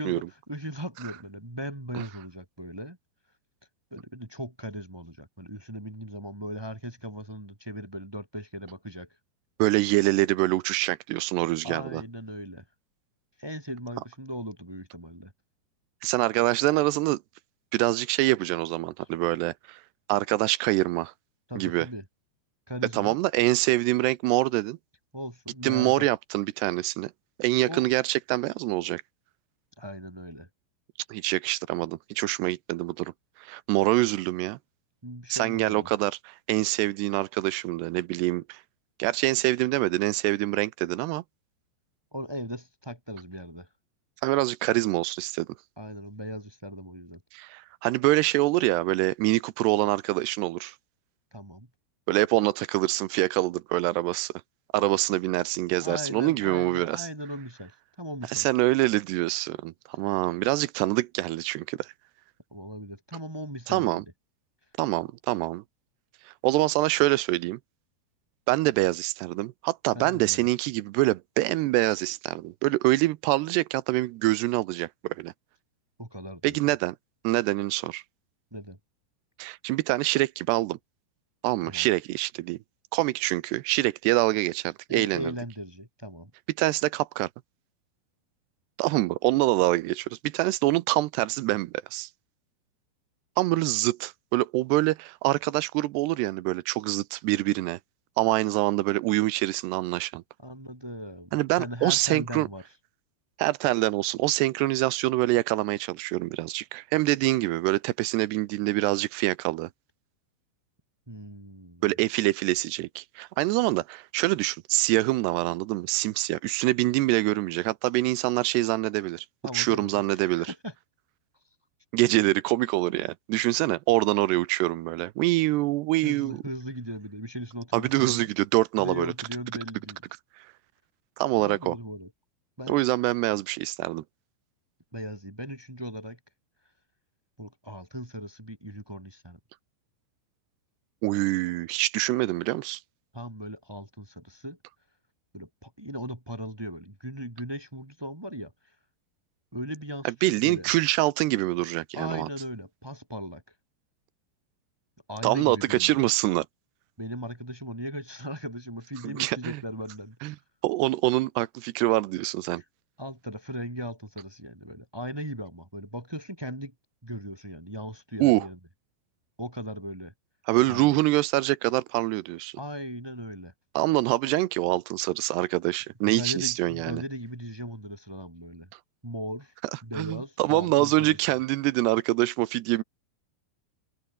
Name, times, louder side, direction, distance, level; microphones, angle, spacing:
voice 1, 0.0-3.0 3.9-9.1 11.6-12.6 13.4-15.3 21.5-22.0 22.7-23.2 25.1-26.1 27.7-27.9 29.8-30.5 35.0-35.9 42.1-43.7 45.8-47.2 51.3-51.7 55.8-58.5 62.5-64.0 69.9-70.5 76.0-76.6 78.5-78.8 81.6-81.9 84.9-86.3 100.4-102.6 111.1-111.9 119.4-120.7 126.0-128.3 128.8-130.0 131.4-132.1 132.6-132.8 134.9-136.2 137.4-139.4 143.1-144.6 145.3-148.5 149.5-150.6 151.9-153.4 155.1-156.0 157.0-160.1 162.6-162.7 163.0-166.7 167.0-168.6 169.4-170.1 170.7-170.9 172.6-173.5 176.1-178.7 179.0-179.5 179.8-181.4, equal, 10° right, 1.0 m, -38 dB
voice 2, 9.6-12.0 16.0-17.2 17.7-19.8 20.1-21.1 21.6-21.9 22.9-24.8 25.6-27.1 27.4-29.0 31.1-33.1 33.4-34.6 35.3-38.6 39.0-41.2 44.2-45.5 47.3-50.7 52.1-54.3 54.7-57.1 58.3-61.9 63.7-64.0 64.8-65.6 66.4-67.6 68.5-75.3 76.4-77.0 77.2-78.0 79.4-80.8 81.4-82.6 82.9-85.3 86.6-87.3 88.8-92.1 93.4-97.8 98.2-100.2 101.3-102.5 103.4-109.7 111.8-119.3 119.5-120.5 121.9-126.4 127.7-129.1 131.2-131.8 132.7-134.0 141.0-142.8 150.1-152.3 155.2-156.5 159.0-159.6 160.2-160.4 160.6-162.6 168.2-168.5 170.5-172.5 173.8-177.0 180.0-182.8, right 19 dB, 80° right, 2.8 m, -25 dB
omnidirectional pair, 4.9 m